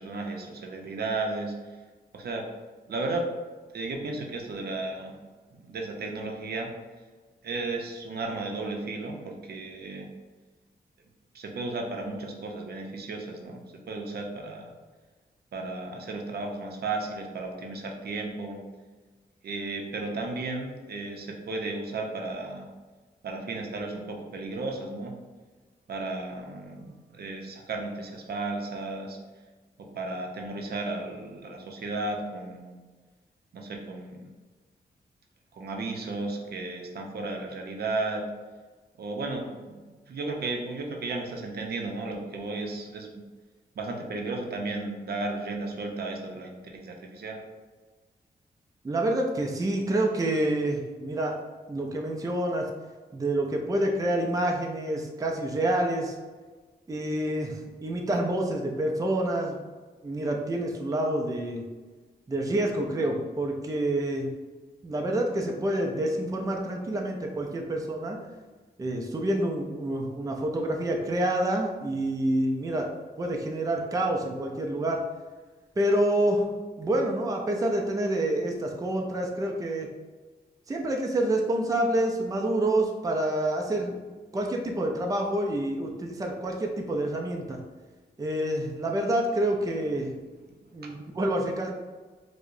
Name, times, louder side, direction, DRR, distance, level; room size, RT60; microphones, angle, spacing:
voice 1, 0.0-1.8 2.1-2.4 2.9-3.3 3.7-5.2 5.6-6.8 7.4-10.1 11.3-14.7 15.5-18.6 19.4-22.7 23.2-25.1 25.9-29.2 29.8-32.8 33.5-34.3 35.5-38.3 39.0-39.8 40.1-43.2 43.8-47.4 90.9-91.0, right 3 dB, 70° right, 2 dB, 0.6 m, -34 dB
voice 2, 48.8-51.4 51.7-52.7 53.1-56.2 56.9-59.6 60.0-61.6 62.3-64.3 64.8-68.2 68.8-72.9 73.2-75.0 75.8-76.5 76.8-79.9 80.7-83.9 84.3-87.6 88.2-90.2 90.7-91.7, right 1 dB, 20° right, 1 dB, 0.4 m, -27 dB
4.6 x 2.1 x 2.5 m, 1.4 s
cardioid pair, 90°, 17 cm